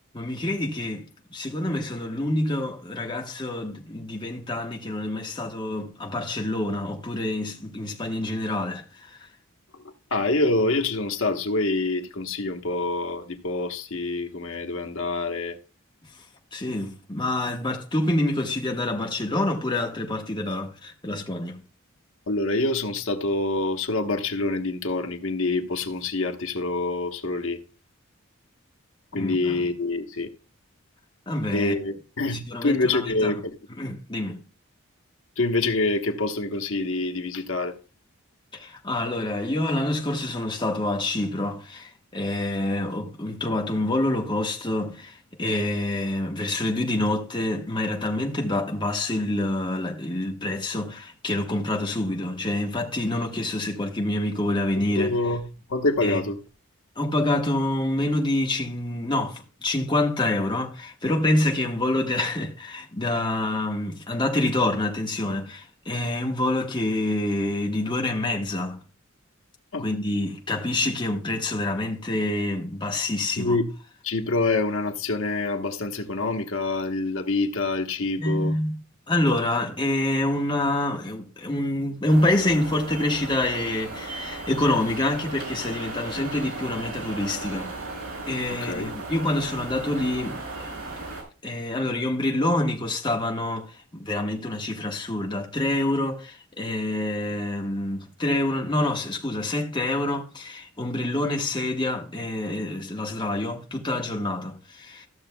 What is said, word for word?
Ma mi credi che secondo me sono l'unico ragazzo d- di venti anni che non è mai stato a Barcellona oppure in, in Spagna in generale? Ah, io, io ci sono stato, se vuoi ti consiglio un po' di posti, come dove andare. Sì, ma il Bar- tu quindi mi consigli di andare a Barcellona oppure altre parti della, della Spagna? Allora, io sono stato solo a Barcellona e dintorni, quindi posso consigliarti solo, solo lì. Mm, ah, Quindi sì. vabbè, E tu sicuramente una invece meta. che, Mm, dimmi. tu invece che, che posto mi consigli di, di visitare? Ah, allora, io l'anno scorso sono stato a Cipro e ho ho trovato un volo low cost e verso le due di notte, ma era talmente ba- basso il, la- il prezzo che l'ho comprato subito. Cioè, infatti non ho chiesto se qualche mio amico voleva venire Quanto, quanto hai e pagato? ho pagato meno di cin- no, cinquanta euro, però pensa che è un volo de- da andata e ritorno, attenzione, è un volo che di due ore e mezza, Ah, quindi capisci che è un prezzo veramente bassissimo. quindi Cipro è una nazione abbastanza economica, il- la vita, il cibo. Eh, Allora, è, una- è un, è un- è un paese in forte crescita e- economica, anche perché sta diventando sempre di più una meta turistica. Ok. E io quando sono andato lì, eh, allora, gli ombrelloni costavano veramente una cifra assurda, tre euro, ehm, tre euro, no, no, se- scusa, sette euro, ombrellone e sedia, eh, la sdraio, tutta la giornata.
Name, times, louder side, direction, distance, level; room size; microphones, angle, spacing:
voice 1, 0.1-1.0 1.3-9.2 16.5-21.6 29.1-29.7 31.3-31.8 32.3-33.4 33.7-34.4 38.5-55.2 56.0-56.2 57.0-68.8 69.8-73.6 78.2-78.8 79.1-87.7 88.3-90.4 90.9-91.0 91.4-105.1, left 1 dB, 20° left, 1.1 m, -27 dB
voice 2, 10.1-15.6 22.3-27.6 29.1-30.3 31.5-33.6 35.4-37.7 54.8-55.4 55.7-56.4 69.7-69.9 73.4-73.7 74.0-78.6 88.6-88.9, left 2 dB, 70° left, 1.0 m, -26 dB
sound 1, 82.1-91.2, right 2 dB, 90° right, 3.7 m, -36 dB
14.0 x 6.9 x 2.2 m
head